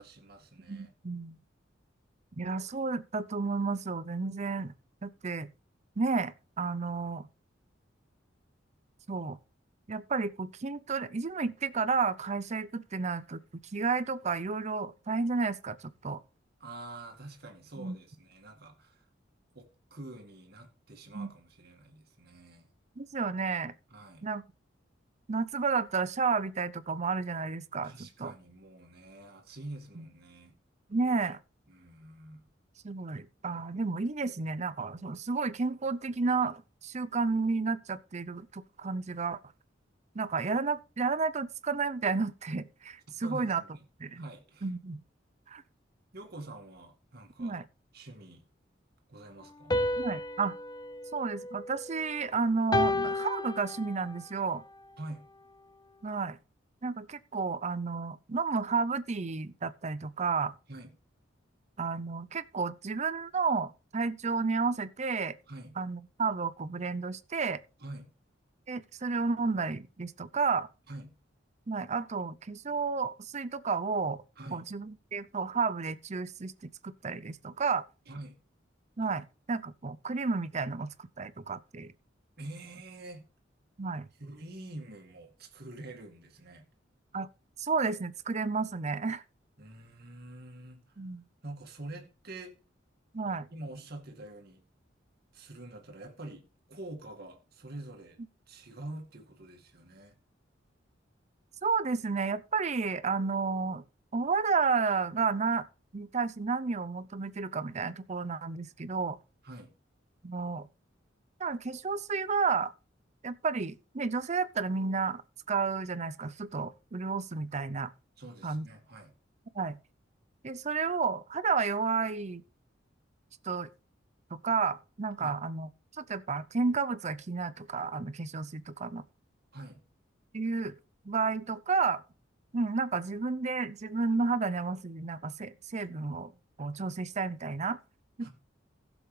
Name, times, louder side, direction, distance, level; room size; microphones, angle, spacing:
voice 1, 0.0-0.9 16.6-19.1 19.5-22.7 23.9-24.2 27.8-30.5 31.7-32.4 43.2-43.9 44.2-44.7 46.1-47.6 47.9-48.5 49.1-49.8 55.0-55.2 60.7-60.9 65.5-65.8 67.8-68.1 70.9-71.1 74.4-74.7 78.1-78.4 82.4-83.2 84.2-86.7 89.6-90.8 91.4-92.5 93.5-94.6 95.3-98.2 98.5-100.2 109.4-109.7 118.2-119.1 125.2-125.4 129.5-129.8 138.2-138.3, right 2 dB, 55° right, 2.1 m, -46 dB
voice 2, 0.7-1.4 2.4-4.7 5.0-5.5 6.0-7.3 9.1-9.4 9.9-13.4 13.7-16.2 17.8-18.0 21.1-21.3 23.0-23.7 24.2-24.4 25.3-28.3 30.0-30.1 30.9-31.4 32.8-39.4 40.1-43.6 44.0-44.2 44.6-45.0 45.5-45.6 47.4-47.6 50.0-50.6 51.1-54.6 56.0-56.4 56.8-60.5 61.8-65.4 65.8-67.6 68.7-70.7 71.7-74.2 74.5-76.5 76.8-77.8 79.0-81.9 83.8-84.1 87.1-87.3 87.6-89.2 91.0-91.2 93.1-93.5 101.6-103.8 104.1-105.6 105.9-109.2 110.2-110.7 111.4-112.7 113.2-115.2 115.5-117.9 118.4-118.7 119.5-119.8 120.4-122.4 123.4-123.7 124.4-125.7 126.0-129.0 130.3-130.7 131.1-132.0 132.5-136.3 136.6-137.8 138.2-138.3, right 4 dB, 40° right, 0.6 m, -31 dB
sound 1, 49.7-52.2 52.7-54.3, left 2 dB, 20° left, 0.6 m, -32 dB
16.0 x 7.1 x 3.3 m
head